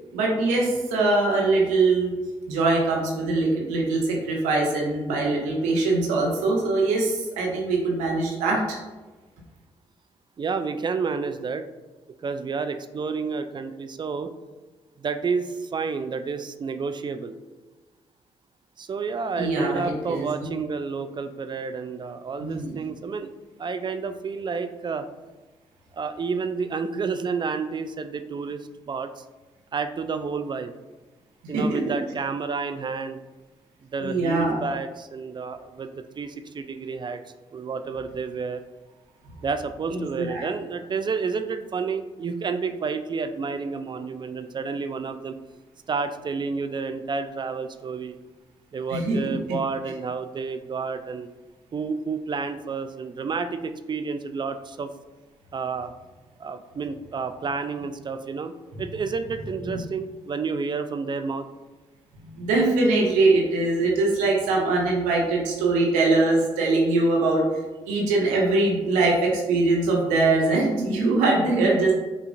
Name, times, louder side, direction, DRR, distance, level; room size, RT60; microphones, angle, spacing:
voice 1, 0.1-2.2 2.5-8.8 19.4-20.3 22.4-22.8 31.5-31.8 34.0-34.6 39.9-40.4 48.9-49.3 59.6-59.7 62.4-67.4 67.9-71.9, right 3 dB, 85° right, -2 dB, 0.9 m, -22 dB
voice 2, 10.4-11.7 12.2-14.3 15.0-17.4 18.8-23.3 23.6-25.1 25.9-28.6 28.9-29.2 29.7-30.7 31.5-33.2 33.9-37.2 37.5-38.6 39.4-45.4 45.9-48.2 48.7-51.3 51.7-54.9 55.5-55.9 56.4-61.5, right 5 dB, 35° right, 9 dB, 0.3 m, -30 dB
5.2 x 2.4 x 2.5 m, 1.2 s
hypercardioid pair, 45°, 13 cm